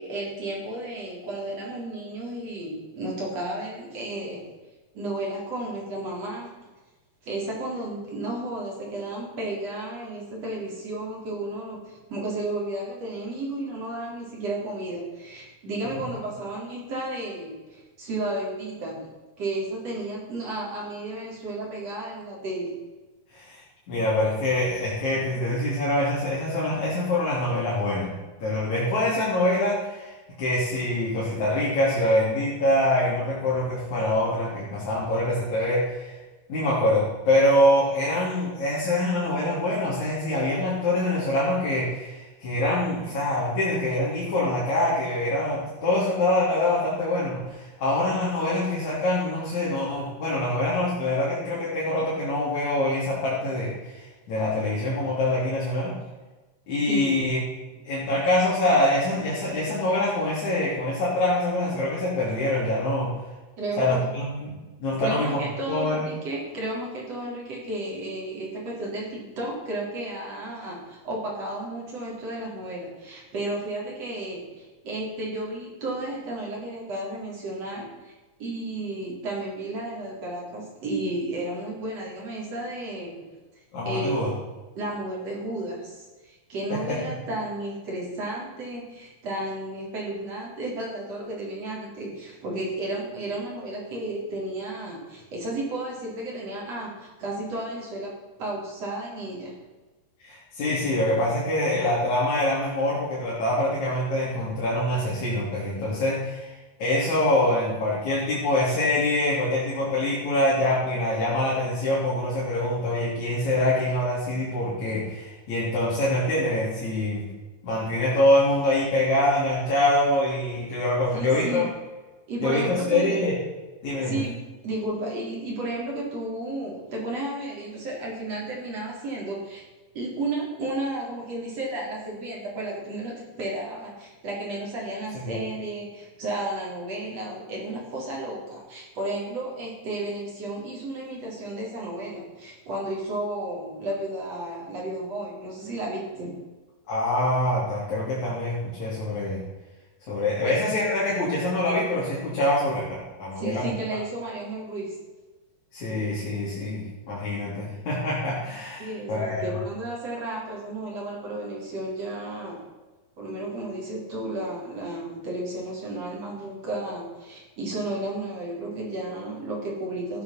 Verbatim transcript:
El tiempo de cuando éramos niños y nos tocaba ver eh, novelas con nuestra mamá, esa cuando no jodas, se quedaban pegadas en esta televisión que uno como que se le olvidaba que tenían hijos y no nos daban ni siquiera comida. Dígame cuando pasaban esta de Ciudad Bendita, que esa tenía a, a media Venezuela pegada en la tele. Mira, pero es que, es que, si te soy sincero, esas, esas, son las- esas fueron las novelas buenas. Pero después de esas novelas, que si Cosita Rica, Ciudad Bendita, y no recuerdo qué fue la otra que pasaban por el S T V, ni me acuerdo. Pero eran, esas eran las novelas buenas, o sea, es decir, habían actores venezolanos que, que eran, o sea, ¿entiendes? Que eran íconos acá, que era, todo eso estaba, era bastante bueno. Ahora las novelas que sacan, no sé, no, no, bueno, las novelas, no, de verdad que creo que tengo rato que no veo esa parte de, de la televisión como tal de aquí nacional. Sí. Y en tal caso, o sea, ya esas, ya esas, ya esas novelas con ese, con esa trama, esas cosas, creo que se perdieron, ya no, o sea, Creo, no, no, no están creo lo más que mismo todo, joven. Enrique, creo más que todo, Enrique, que eh, esta cuestión del TikTok creo que ha opacado mucho esto de las novelas. Pero fíjate que este, yo vi todas estas novelas que acabas de mencionar y también vi la de la de Caracas y era muy buena. Dígame, esa de La mujer de eh, Buda. La mujer de Judas. Qué novela tan estresante, tan espeluznante, hasta todo lo que te viene antes, porque era, era una novela que tenía, esa sí puedo decirte que tenía a casi toda Venezuela pausada en ella. Sí, sí, lo que pasa es que la trama era mejor porque trataba prácticamente de encontrar a un asesino, pues entonces eso en cualquier tipo de serie, en cualquier tipo de película, ya mira, llama la atención porque uno se pregunta, oye, ¿quién será, quién habrá sido y por qué? Y entonces, ¿me entiendes? Si mantiene todo el mundo ahí pegado, enganchado y claro, Sí, yo he visto, sí. Y yo por he visto ejemplo que, series, dime, dime. sí, disculpa, y, y por ejemplo que tú te pones a ver y entonces al final terminaba siendo una, una, como quien dice, la, la sirvienta, pues la que tú menos te esperabas, la que menos salía en la Sí. serie, o sea, la novela, era una cosa loca. Por ejemplo, este, Venevisión hizo una imitación de esa novela, cuando hizo La Viuda, La Viuda Joven, no sé si la viste. Ah, ta- creo que también escuché sobre, sobre, a veces sí es verdad que escuché, esa no la vi, pero sí escuchaba sobre la, la Sí, novela sí, que como la tal. hizo María Ángel Ruiz. Sí, sí, sí, imagínate. Sí, esa, estoy Bueno, hablando de hace rato, esa novela, bueno, pero Venevisión ya, por lo menos como dices tú, la, la televisión nacional más nunca hizo novelas nuevas. Yo creo que ya lo que publican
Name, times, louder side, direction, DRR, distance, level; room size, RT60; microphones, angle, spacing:
voice 1, 0.0-4.5 4.9-6.7 7.2-22.9 56.9-57.1 63.6-64.1 64.9-78.1 78.4-83.3 83.8-84.3 84.7-98.1 98.4-99.6 121.1-121.7 122.3-123.2 124.0-124.4 124.6-129.6 129.9-146.4 150.4-150.5 153.4-155.0 158.8-162.7 163.2-170.2, right 1 dB, 45° right, -3 dB, 4.7 m, -33 dB
voice 2, 23.3-28.1 28.4-36.2 36.5-55.9 56.7-57.4 57.8-63.1 63.8-65.4 65.7-66.1 83.7-84.3 86.7-87.2 100.2-117.3 117.6-121.7 122.4-123.4 123.8-124.2 135.1-135.2 146.9-149.4 150.1-153.8 155.7-159.4, left 1 dB, 55° left, -7 dB, 4.5 m, -25 dB
15.0 x 9.5 x 5.8 m, 1.2 s
omnidirectional pair, 4.0 m